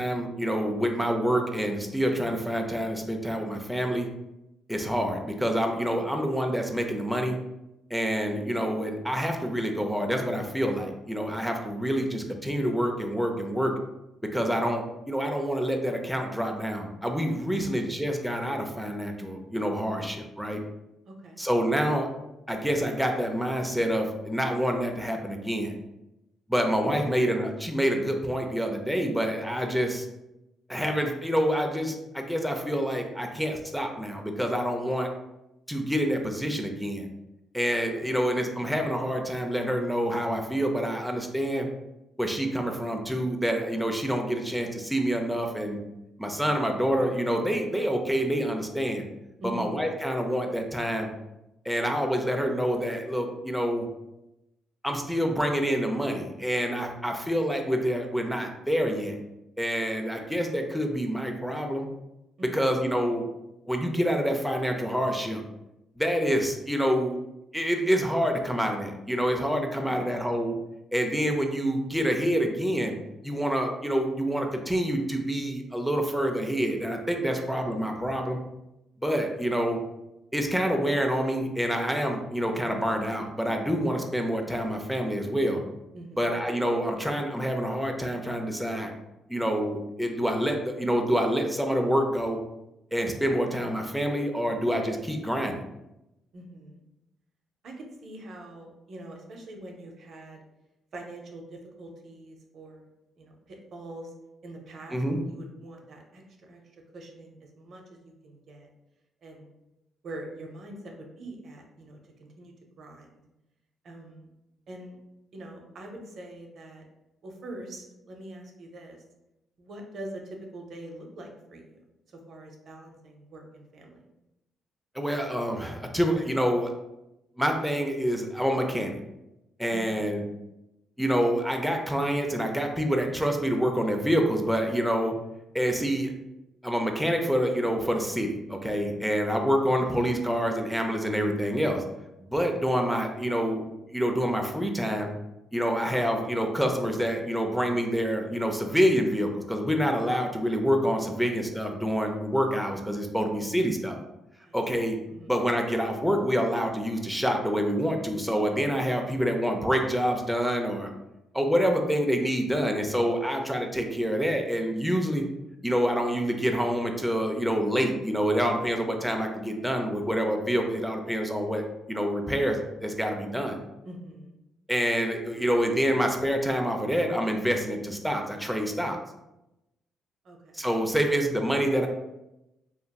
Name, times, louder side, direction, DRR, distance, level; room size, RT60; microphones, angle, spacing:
voice 1, 0.0-4.1 4.7-7.4 7.9-13.7 14.3-20.6 21.4-22.1 22.5-25.7 26.5-30.1 30.7-35.1 35.7-37.1 37.5-41.7 42.2-45.8 46.2-49.0 49.4-51.1 51.7-53.9 54.8-59.2 59.6-61.9 62.5-63.3 63.7-65.4 66.0-67.2 67.5-70.6 70.9-72.9 73.2-78.4 79.0-79.8 80.3-85.6 86.2-88.9 89.3-92.4 92.9-95.6 104.9-105.2 124.9-126.7 127.4-129.0 129.6-130.2 131.0-135.1 135.5-136.1 136.6-141.8 142.2-145.1 145.5-154.0 154.5-155.0 155.3-160.9 161.3-165.2 165.6-173.6 174.7-179.0 180.5-181.9, equal, ahead, 3 dB, 0.4 m, -27 dB
voice 2, 21.1-21.4 38.0-38.2 49.4-49.8 62.4-62.7 69.7-70.1 77.2-77.6 85.9-86.3 96.3-96.8 97.6-100.4 100.9-102.9 103.2-104.1 104.4-108.7 109.2-109.5 110.0-113.2 113.8-114.3 114.7-115.0 115.3-116.8 117.2-119.0 119.6-124.1 129.7-130.0 139.8-139.9 154.4-154.6 155.1-155.4 173.8-174.3 180.2-180.7, right 1 dB, 60° right, 2 dB, 0.6 m, -44 dB
2.9 x 2.5 x 2.2 m, 0.92 s
cardioid pair, 90°, 0 cm